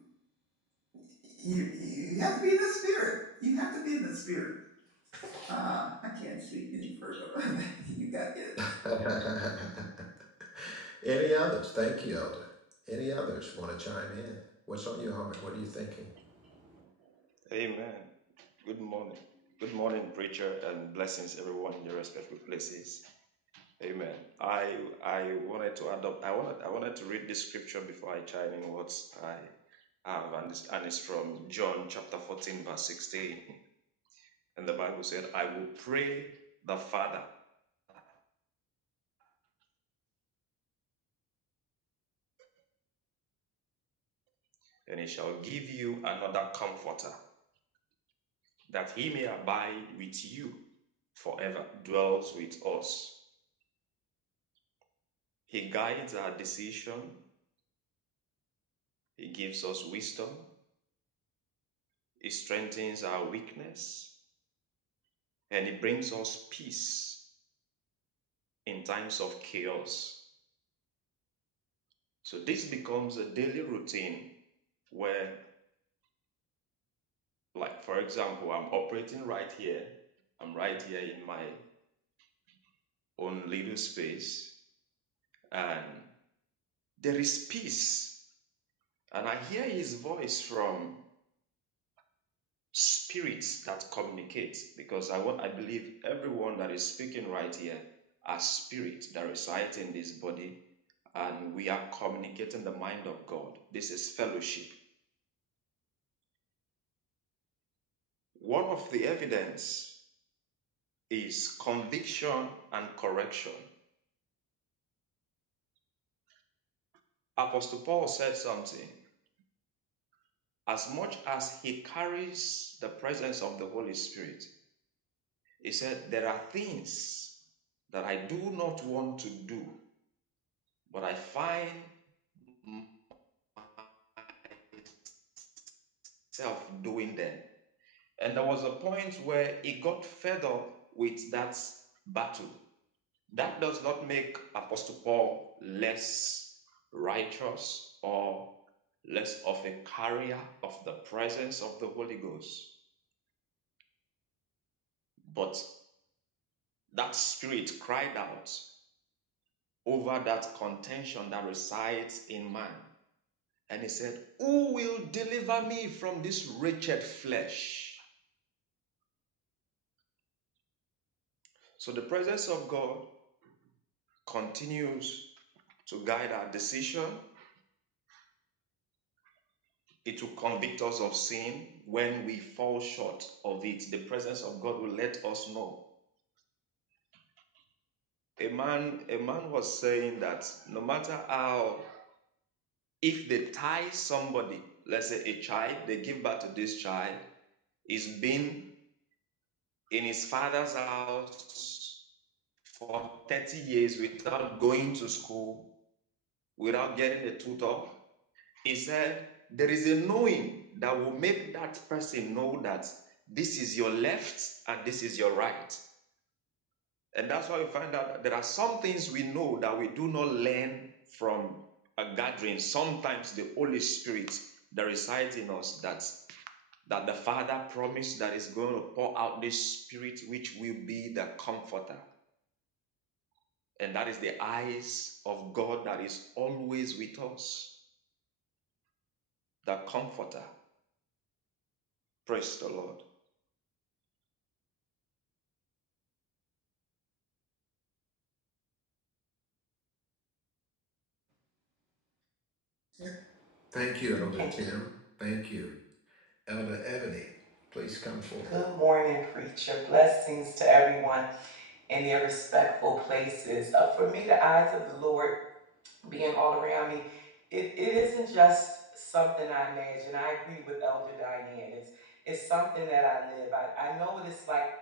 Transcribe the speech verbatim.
You, you have to be in the spirit. You have to be in the spirit. Uh, I can't speak any further. You got it. Any others? Thank you, Elder. Any others want to chime in? What's on your heart? What are you thinking? Amen. Good morning. Good morning, preacher, and blessings everyone in your respectful places. Amen. I I wanted to adopt. I wanted I wanted to read this scripture before I chime in what I have, and it's, and it's from John chapter fourteen, verse sixteen. And the Bible said, "I will pray the Father." And he shall give you another comforter, that he may abide with you forever, dwells with us. He guides our decision. He gives us wisdom. He strengthens our weakness. And he brings us peace in times of chaos. So this becomes a daily routine where, like, for example, I'm operating right here. I'm right here in my own little space, and there is peace. And I hear his voice from spirits that communicate, because I want I believe everyone that is speaking right here are spirits that reside in this body, and we are communicating the mind of God. This is fellowship. One of the evidence is conviction and correction. Apostle Paul said something. As much as he carries the presence of the Holy Spirit, he said, there are things that I do not want to do, but I find myself doing them. And there was a point where he got fed up with that battle. That does not make Apostle Paul less righteous or less of a carrier of the presence of the Holy Ghost. But that spirit cried out over that contention that resides in man. And he said, who will deliver me from this wretched flesh? So the presence of God continues to guide our decision. It will convict us of sin when we fall short of it. The presence of God will let us know. A man, a man was saying that no matter how, if they tie somebody, let's say a child, they give birth to this child, he's been in his father's house for thirty years without going to school, without getting a tutor. He said, there is a knowing that will make that person know that this is your left and this is your right. And that's why we find out that there are some things we know that we do not learn from a gathering. Sometimes the Holy Spirit that resides in us, that, that the Father promised that is going to pour out this Spirit which will be the comforter. And that is the eyes of God that is always with us. The comforter. Praise the Lord. Thank you, Elder Tim. Thank you. Elder Ebony, please come forward. Good morning, preacher. Blessings to everyone in their respectful places. Uh, for me, the eyes of the Lord being all around me, it, it isn't just something I imagine. I agree with Elder Diane. It's, it's something that I live. I, I know what it's like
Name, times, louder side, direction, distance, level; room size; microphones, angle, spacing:
voice 1, 1.4-3.1 3.4-4.5 5.1-8.6 253.0-253.1, right 1 dB, 80° right, 1.4 m, -33 dB
voice 2, 8.6-9.8 10.5-12.5 12.9-14.4 14.7-16.1 253.7-254.9 255.2-255.7 256.1-256.2 256.5-257.3 257.7-258.5, equal, ahead, 0.9 m, -35 dB
voice 3, 17.5-18.1 18.4-19.3 19.6-23.1 23.5-29.5 30.0-33.6 34.6-36.4 36.6-37.3 44.9-47.2 48.7-50.6 51.2-53.2 55.5-57.2 59.2-60.5 62.2-64.1 65.5-67.2 68.7-70.2 72.2-74.3 74.9-75.5 77.5-80.0 80.4-81.6 83.2-84.5 85.5-86.0 87.0-88.2 89.1-91.0 92.7-97.9 98.2-100.6 101.1-104.8 108.4-110.0 111.1-113.6 117.4-119.0 120.7-124.5 125.6-127.3 127.9-129.8 130.9-131.9 132.6-132.9 133.6-133.9 134.2-134.9 135.4-135.5 136.3-137.4 138.2-141.7 142.1-142.6 143.3-146.5 146.9-148.5 149.0-152.7 155.3-155.8 156.9-158.7 159.9-162.9 163.7-168.0 171.8-173.1 174.3-175.3 175.9-177.5 178.1-178.2 180.1-185.8 188.4-192.1 193.0-197.2 197.9-198.6 199.9-202.0 202.8-205.7 206.6-208.0 208.6-213.0 213.3-215.9 217.1-220.9 221.1-221.6 222.0-226.4 226.9-232.1 233.8-237.8 239.7-240.5 242.3-243.0, right 8 dB, 60° right, 0.5 m, -34 dB
voice 4, 258.5-265.3 266.0-267.3 267.5-268.6 269.0-271.8 272.3-274.6, right 2 dB, 40° right, 1.1 m, -27 dB
4.1 x 2.1 x 2.3 m
hypercardioid pair, 50°, 46 cm